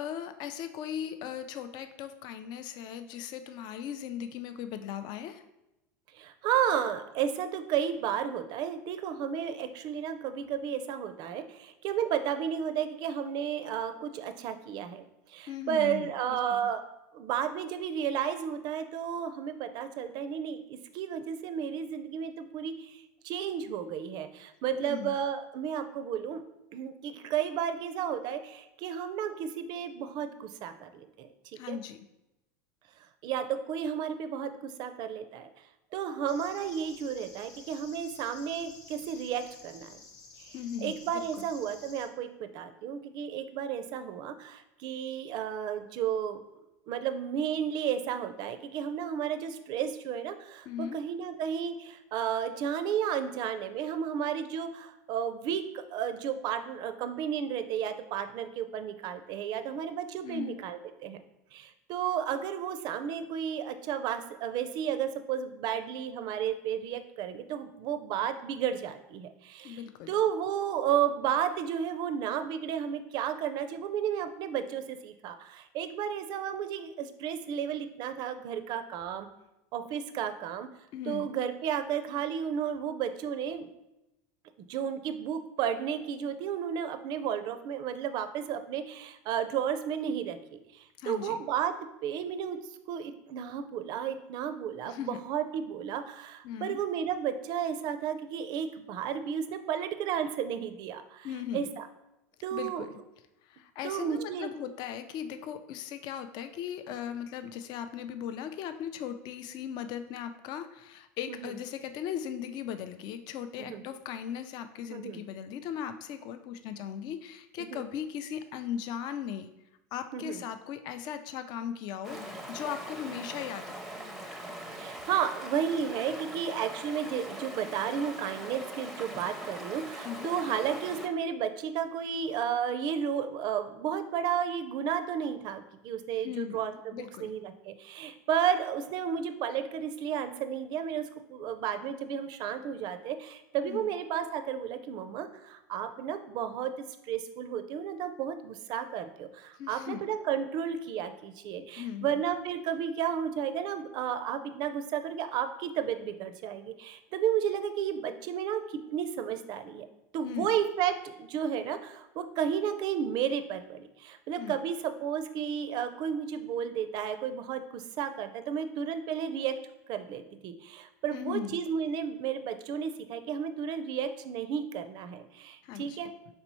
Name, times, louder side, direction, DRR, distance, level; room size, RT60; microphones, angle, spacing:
voice 1, 0.0-5.4 15.5-16.6 24.8-25.1 31.5-32.0 40.5-41.3 50.7-51.0 60.2-60.6 69.6-70.1 80.9-81.4 91.0-91.4 94.8-95.2 96.4-96.8 101.2-101.7 102.5-103.0 103.5-119.5 119.9-123.8 130.0-130.3 136.2-137.3 143.6-143.9 149.6-150.0 151.8-152.1 160.2-160.5 164.4-164.5 171.1-171.5 175.6-176.0, left 9 dB, 50° left, 10 dB, 0.4 m, -38 dB
voice 2, 6.1-16.8 17.1-26.4 26.7-31.8 33.2-35.5 35.9-40.0 40.4-40.6 40.8-46.4 46.9-61.2 61.5-69.8 70.1-79.3 79.7-80.7 81.1-83.7 84.7-91.7 92.0-92.6 92.9-101.3 101.5-101.9 102.4-102.9 103.8-104.5 111.3-111.5 113.6-113.8 114.9-115.2 117.6-117.8 120.1-120.4 123.1-123.3 124.7-146.7 147.0-159.9 160.1-169.6 169.9-176.1, right 8 dB, 50° right, 10 dB, 0.4 m, -33 dB
Common grasshopper warbler singing, 36.3-42.1, left 4 dB, 85° left, 0.7 m, -52 dB
Stream, 122.0-131.1, right 1 dB, ahead, 0.5 m, -42 dB
4.1 x 3.4 x 3.0 m, 0.91 s
supercardioid pair, 105°, 9 cm